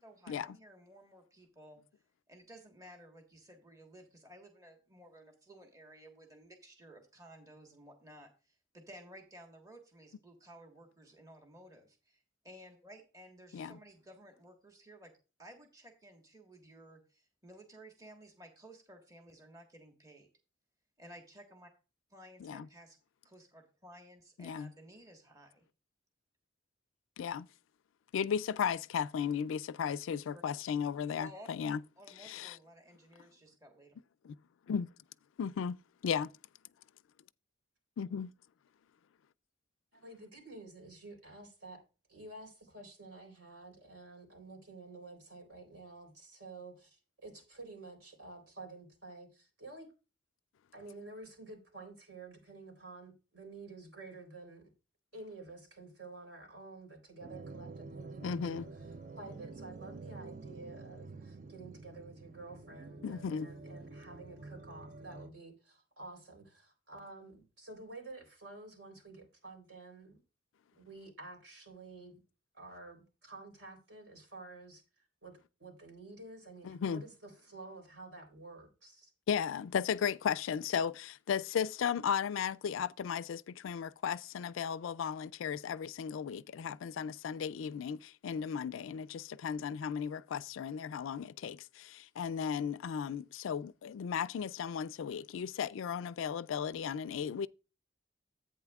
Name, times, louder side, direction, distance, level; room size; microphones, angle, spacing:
voice 1, 0.0-1.8 2.3-15.1 15.4-20.3 21.0-21.7 22.1-23.0 23.2-25.6 30.3-30.4 31.2-31.5 32.0-34.0, right 1 dB, 20° right, 1.3 m, -55 dB
voice 2, 24.4-24.7 27.2-27.5 28.1-31.8 32.2-32.6 34.2-34.3 34.7-34.9 35.4-35.8 36.0-36.3 38.0-38.3 58.2-58.7 63.0-63.5 76.6-77.0 79.3-97.5, left 7 dB, 85° left, 0.3 m, -35 dB
voice 3, 39.9-41.8 42.1-49.9 50.7-54.6 55.1-58.7 59.1-70.2 70.8-72.2 72.5-74.8 75.2-79.1, right 2 dB, 65° right, 3.8 m, -50 dB
sound 1, 57.2-65.3, right 3 dB, 40° right, 0.4 m, -48 dB
10.5 x 8.6 x 2.3 m
head